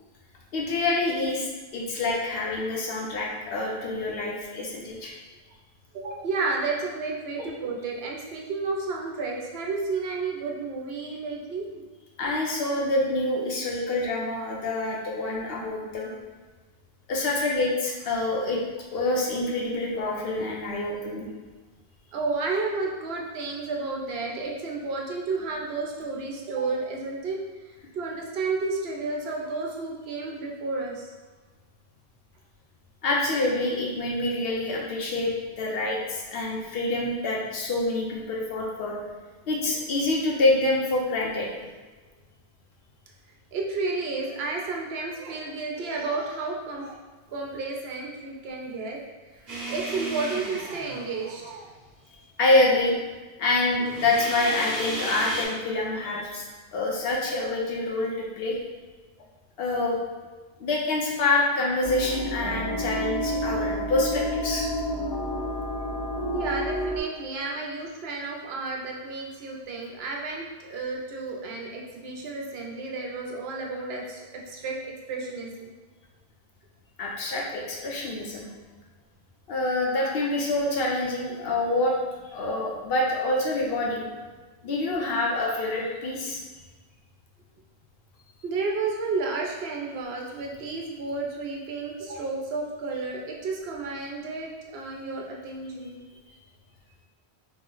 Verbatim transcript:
It really is. It's like having a soundtrack uh, to your life, isn't it? Yeah, that's a great way to put it. And speaking of soundtracks, have you seen any good movie lately? I saw that new historical drama, that one about the suffragettes. Uh, it was incredibly powerful and eye-opening. Oh, I have heard good things about that. It's important to have those stories told, isn't it? To understand the struggles of those who came before us. Absolutely, it made me really appreciate the rights and freedom that so many people fought for. It's easy to take them for granted. It really is. I sometimes feel guilty about how com- complacent we can get. It's important to stay engaged. I agree, and that's why I think art and film have uh, such a vital role to play. Uh, they can spark conversation and challenge our perspectives. Yeah, definitely. I'm a huge fan of art that makes you think. I went uh, to an exhibition recently that was all about abs- abstract expressionism. Abstract expressionism. Uh, that can be so challenging, uh, what, uh, but also rewarding. Did you have a favorite piece? There was one large canvas with these bold sweeping strokes of color. It just commanded uh, your attention.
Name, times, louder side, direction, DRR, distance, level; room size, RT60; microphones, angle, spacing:
voice 1, 0.5-5.1 7.4-7.5 12.2-16.1 17.1-18.6 18.9-21.3 33.0-39.0 39.5-41.5 52.1-52.9 53.4-56.4 56.7-58.6 59.6-60.0 60.6-64.7 77.0-78.5 79.5-81.9 82.3-84.0 84.6-86.4, left 2 dB, 65° left, -2 dB, 0.8 m, -26 dB
voice 2, 5.9-11.9 22.1-31.1 43.5-47.0 47.3-49.0 49.3-51.7 66.3-75.7 80.0-80.1 88.4-96.0, right 3 dB, 70° right, -1 dB, 0.8 m, -32 dB
licuadora licuado cooking blender smoothie liquate, 49.5-51.5 53.9-55.5, right 1 dB, 45° right, 0.9 m, -34 dB
sound 1, 61.8-67.0, equal, 40° left, 0.6 m, -29 dB
2.9 x 2.0 x 3.7 m, 1.3 s
omnidirectional pair, 1.1 m